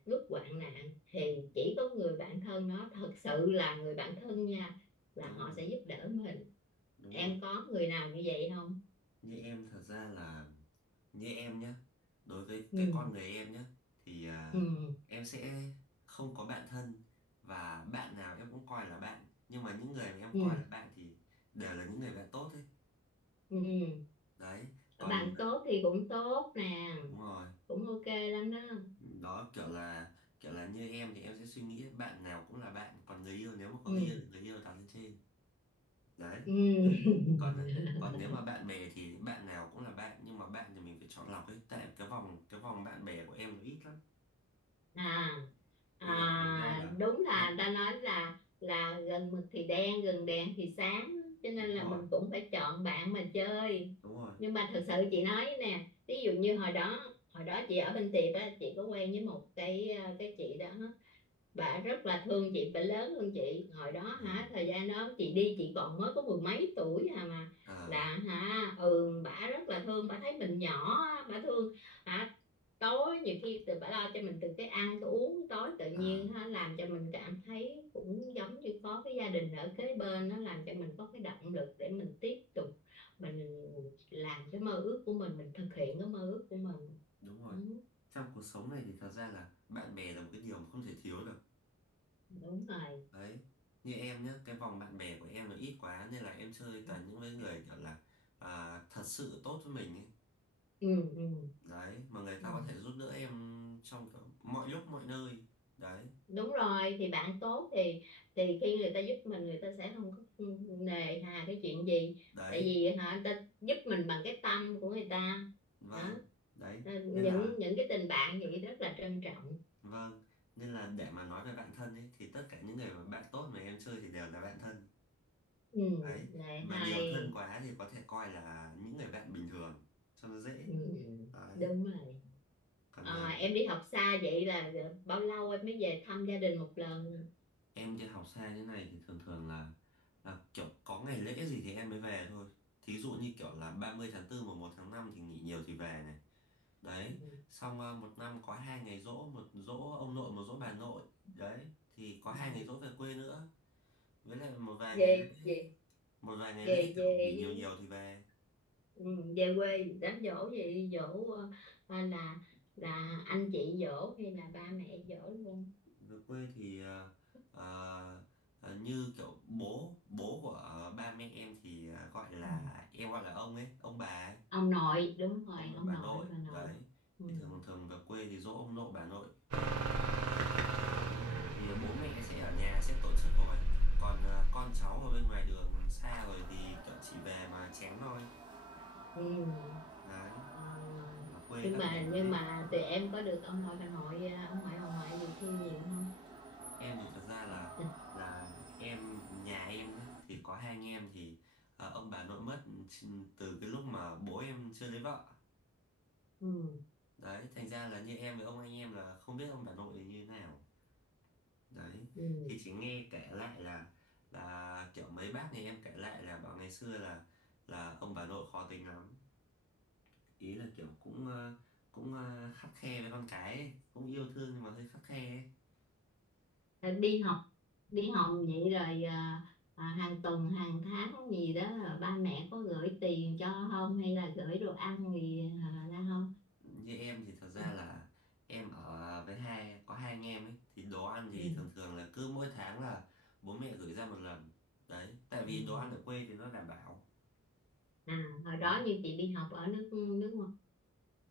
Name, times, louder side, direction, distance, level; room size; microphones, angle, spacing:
voice 1, 0.0-4.8 5.2-6.5 7.1-8.8 12.7-13.1 14.5-14.9 20.3-20.6 23.5-24.0 25.0-27.1 27.7-28.9 33.9-34.2 36.4-38.4 44.9-45.5 46.0-48.3 48.6-53.9 54.4-55.8 56.1-60.9 61.5-67.5 67.9-72.3 72.8-87.0 87.5-87.8 92.3-93.0 100.8-101.5 102.4-102.7 106.3-115.5 115.9-116.2 116.8-119.6 125.7-127.3 130.7-132.2 133.0-137.3 147.2-147.4 152.5-152.6 154.9-155.6 156.6-157.6 159.0-162.4 162.8-165.7 172.4-172.7 174.5-176.7 177.2-177.5 181.3-181.6 189.1-189.8 190.5-191.3 191.6-196.1 197.5-197.9 206.4-206.8 212.1-212.5 226.8-227.4 227.9-229.4 229.8-236.3 237.6-237.7 241.3-241.6 245.5-245.9 248.1-250.5, left 2 dB, 30° left, 0.6 m, -37 dB
voice 2, 5.2-5.6 7.0-7.4 9.2-10.6 11.1-11.8 12.3-13.7 14.1-14.6 15.1-15.8 16.1-17.0 17.4-21.2 21.5-22.7 24.4-25.4 27.1-27.5 29.0-35.2 36.2-36.5 36.8-37.0 37.4-37.7 38.0-44.0 46.0-46.9 47.3-47.5 51.6-52.1 54.0-54.4 64.2-64.5 67.7-68.0 75.9-76.3 87.2-87.6 88.1-91.4 93.1-93.4 93.8-100.1 101.6-105.4 105.8-106.1 112.3-112.7 115.8-116.3 116.6-117.5 119.8-120.2 120.6-124.9 126.0-126.3 126.6-129.8 130.2-130.7 131.3-131.7 132.9-133.4 137.7-139.7 140.2-142.5 142.8-146.2 146.8-151.0 151.3-151.7 152.0-153.5 154.2-155.7 156.2-156.9 157.2-158.2 166.0-167.1 167.5-168.2 168.6-174.4 175.6-176.9 177.3-179.3 180.9-181.3 181.5-188.3 190.0-190.5 191.2-192.4 196.8-197.7 198.1-205.4 207.2-210.6 211.7-219.2 220.4-221.6 221.9-225.5 236.6-244.5 244.9-247.0 248.6-248.8, left 1 dB, 85° left, 0.8 m, -46 dB
sound 1, 179.5-186.8, equal, 85° right, 0.4 m, -33 dB
sound 2, 186.4-200.2, right 3 dB, 20° right, 0.3 m, -52 dB
2.1 x 2.1 x 2.7 m
head